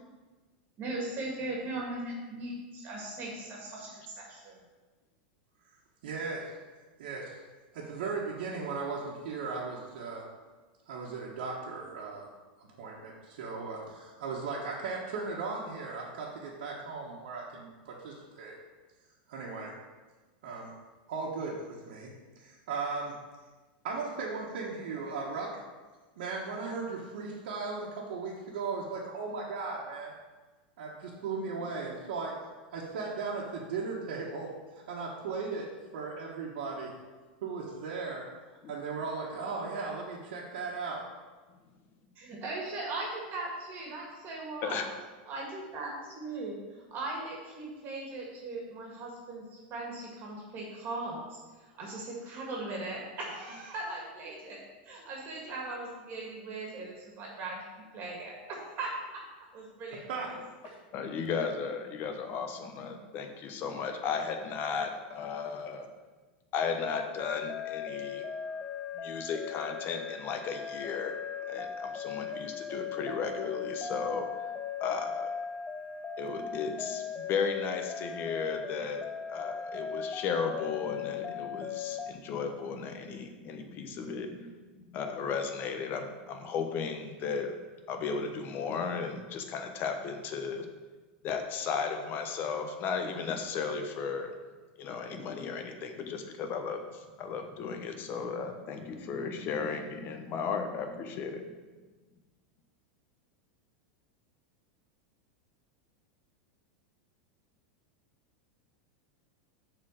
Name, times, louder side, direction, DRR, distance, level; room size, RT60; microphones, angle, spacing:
voice 1, 0.8-4.6 42.2-45.0 45.3-57.6 57.9-59.2 59.5-60.4, right 2 dB, 40° right, -2 dB, 2.0 m, -39 dB
voice 2, 6.0-6.6 7.0-7.4 7.7-10.2 10.9-12.3 12.6-18.6 19.3-19.7 20.4-20.7 21.1-23.2 23.8-25.6 26.2-30.1 30.8-32.4 32.7-35.7 35.9-36.9 37.4-38.2 38.7-41.1 59.9-60.3, right 4 dB, 70° right, -5 dB, 1.4 m, -37 dB
voice 3, 60.9-65.9 66.5-68.2 69.0-71.2 71.5-74.3 74.8-75.3 76.2-84.5 84.7-87.5 87.9-90.7 91.2-94.3 94.8-101.5, left 5 dB, 40° left, 5 dB, 1.0 m, -35 dB
sound 1, 67.2-82.1, left 6 dB, 15° left, 0.4 m, -38 dB
7.0 x 4.3 x 6.4 m, 1.3 s
supercardioid pair, 125°, 5 cm